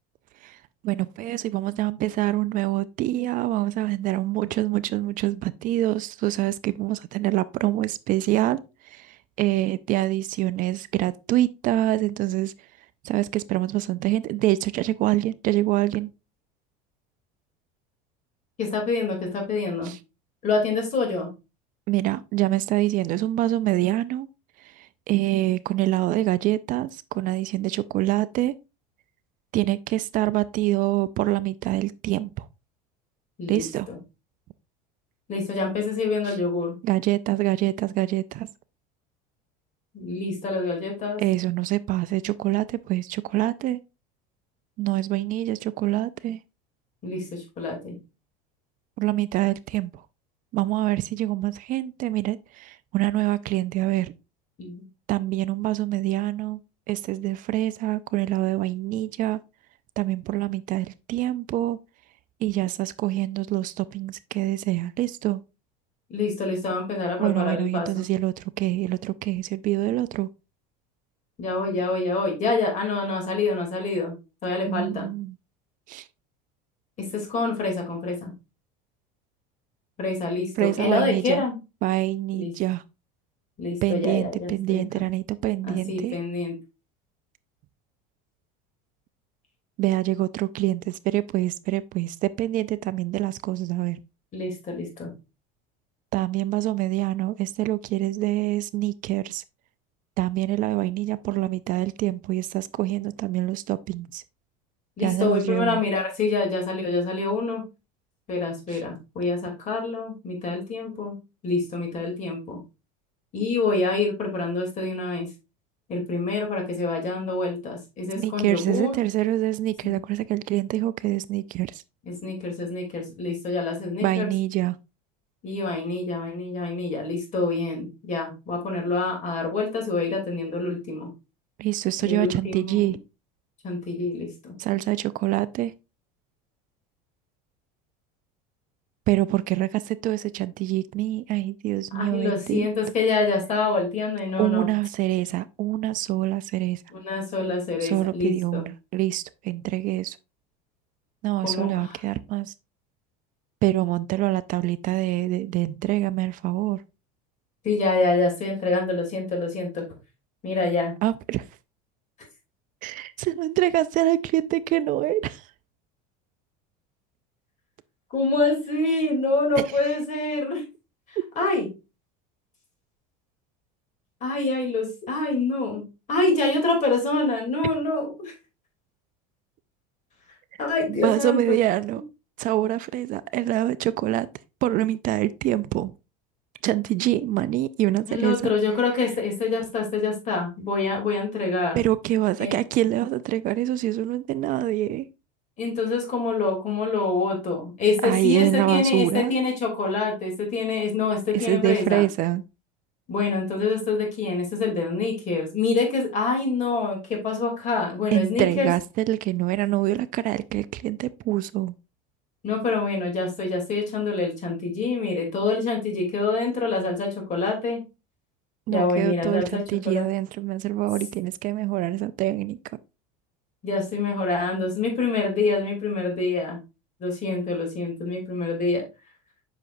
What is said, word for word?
Bueno, pues hoy vamos ya a empezar un nuevo día, vamos a vender muchos, muchos, muchos batidos. Tú sabes que vamos a tener la promo especial eh, de adiciones gratuitas, entonces sabes que esperamos bastante gente. De hecho, ya llegó alguien, ya llegó alguien. ¿Qué está pidiendo? ¿Qué está pidiendo? ¿Lo atiendes tú o yo? Mira, ya me está diciendo, es un vaso mediano eh, con helado de galletas, con adición de chocolate. Tiene que estar batido por la mitad del tiempo. ¿Listo? Listo. Listo, ya empecé sirviendo el yogur. Galletas, galletas, galletas. Lista las galletas. Eso no se pase. Chocolate, pues chocolate. No es vainilla, es chocolate. Listo, chocolate. Por la mitad del tiempo. Vamos a ver si llegó más gente. Mire, una nueva cliente. A ver. También un vaso mediano. Este es de fresa con helado de vainilla. También por la mitad del tiempo. Y ya estás cogiendo los toppings que desea. ¿Listo? Listo, listo. Vamos a empezar a Bueno, preparar bueno, el y entonces, ¿y paso. el otro qué? ¿El otro qué? ¿Se olvidó del otro? Ya voy, ya voy, ya voy. Ya, ya. Ah, no, no ha salido, no ha salido. Todavía le falta. Mm, Este es con fresa, con fresa. Fresa, listo. Fresa, ¿Helado de qué vainilla. era? Vainilla. Listo, ya, ya, Pendiente, ya pendiente, estoy. granito Así, pendiente. pendiente. Vea, llegó otro cliente. Espere pues, espere pues. Esté pendiente también de las cosas. A ver. Listo, listo. También vaso mediano. Este lo quieres de Snickers. También el de vainilla por la mitad del tiempo. Y estás cogiendo también los toppings. Ya se Listo, voy los primero a llevo. mirar. Sí, ya, ya salió, ya salió uno. Espera, espera. Voy a sacarlo. Mitad del tiempo. Listo, mitad del tiempo. Y voy a ir preparando este de una vez. El primero para que se vaya dando vueltas. Ese es con Snickers. Ese yogur. tercero es de Snickers. Acuérdate que el cliente dijo que de Snickers. Snickers, Snickers. Listo, ya las Snickers. Vainilla. Y vainilla, vainilla, vainilla. Listo, bien. Ya, voy a ponerlo a, a dar vueltas y voy a ir atendiendo el último. Listo, esto El lleva último. chantilly. Chantilly, listo. Salsa de chocolate. Pero ¿por qué regaste todo ese chantilly? Mi- Ay, Dios mío, Ay, lo bendito. siento, es que ya, ya estaba volteando y no, no. Una cereza, una sola cereza. Una sola cereza, Solo pidió listo. una. Listo, entregue eso. No, eso le va a ¿Cómo? quedar más. Pero móntelo a la tablita de, de, de entrégame, al favor. Sí, ya, ya, ya estoy entregando, lo siento, lo siento. Mira, ya. Ah, pero se lo entregaste al cliente que no era. ¿Cómo así? No, no puede ser. Ay. Ay, ay, los. Ay, no. Ay, ya hay otra persona. No, no. Ay, Dios Vaso santo. mediano, sabor a fresa, helado de chocolate, por la mitad del tiempo. Chantilly, maní y una El cereza. otro, yo creo que este, este ya está, este ya está. Voy a, voy a entregar. Pero ¿qué vas a, Eh, ¿a quién le vas a entregar eso si eso no es de nadie? Entonces, ¿cómo lo, cómo lo boto? Este Ahí sí, en este la tiene, este basura. tiene chocolate, este tiene, es- no, este Ese tiene es de fresa. fresa. Bueno, entonces este es de quién, este es el de Snickers. Mire que, es- ay no, ¿qué pasó acá? Bueno, Snickers, Entregaste el que no era, no vio la cara del que el cliente puso. no, pero bueno, ya estoy, ya estoy echándole el chantilly, mire, todo el chantilly quedó dentro, la salsa de chocolate. Ya No voy, quedó mira, todo el salsa de chantilly chocolate. adentro, me hace el favor y tienes que mejorar esa técnica. Ya estoy mejorando, es mi primer día, es mi primer día. Lo siento, lo siento, es mi primer día.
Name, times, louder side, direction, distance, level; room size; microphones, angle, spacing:
voice 1, 0.8-12.5 13.0-16.1 19.8-20.0 21.9-24.3 24.6-28.5 29.5-32.5 33.5-33.9 36.3-36.4 36.8-38.5 41.2-43.8 44.8-46.4 49.0-50.0 50.5-54.1 55.1-56.6 56.9-59.4 60.0-61.8 62.4-65.4 67.2-70.3 74.7-75.4 75.9-76.1 80.6-81.4 81.8-82.8 83.8-86.2 89.8-94.0 96.1-99.4 100.2-104.2 105.0-105.8 108.7-108.8 118.2-121.8 124.0-124.8 131.6-133.0 134.6-135.7 139.1-142.7 144.4-146.8 147.8-150.2 151.2-152.5 153.6-156.8 161.0-161.4 162.8-165.4 169.6-169.7 180.9-182.0 182.4-184.3 184.6-185.9 186.6-188.5 191.7-195.1 198.0-199.4 201.3-202.4 208.1-211.7 218.7-222.6, right 15 dB, 45° right, 0.4 m, -25 dB
voice 2, 18.6-19.9 20.4-21.3 33.4-34.0 35.3-36.8 39.9-41.2 47.0-48.0 54.6-54.8 66.1-67.9 71.4-74.1 74.4-75.1 77.0-78.3 80.0-81.6 82.3-82.5 83.6-85.0 85.7-86.5 94.3-95.1 105.0-107.6 108.3-111.2 111.4-112.6 113.3-115.3 115.9-119.0 119.8-120.0 122.1-124.3 125.4-131.1 132.0-132.9 133.6-134.5 141.9-144.7 146.9-148.7 151.4-151.7 157.6-159.8 160.4-160.9 168.1-170.6 171.1-171.7 174.2-178.3 180.6-181.6 188.1-191.8 192.4-192.6 195.6-202.0 203.1-208.7 212.4-217.8 218.7-220.1 223.6-226.6 227.0-228.8, left 3 dB, 40° left, 3.0 m, -26 dB
8.0 x 5.8 x 2.6 m
supercardioid pair, 125°, 19 cm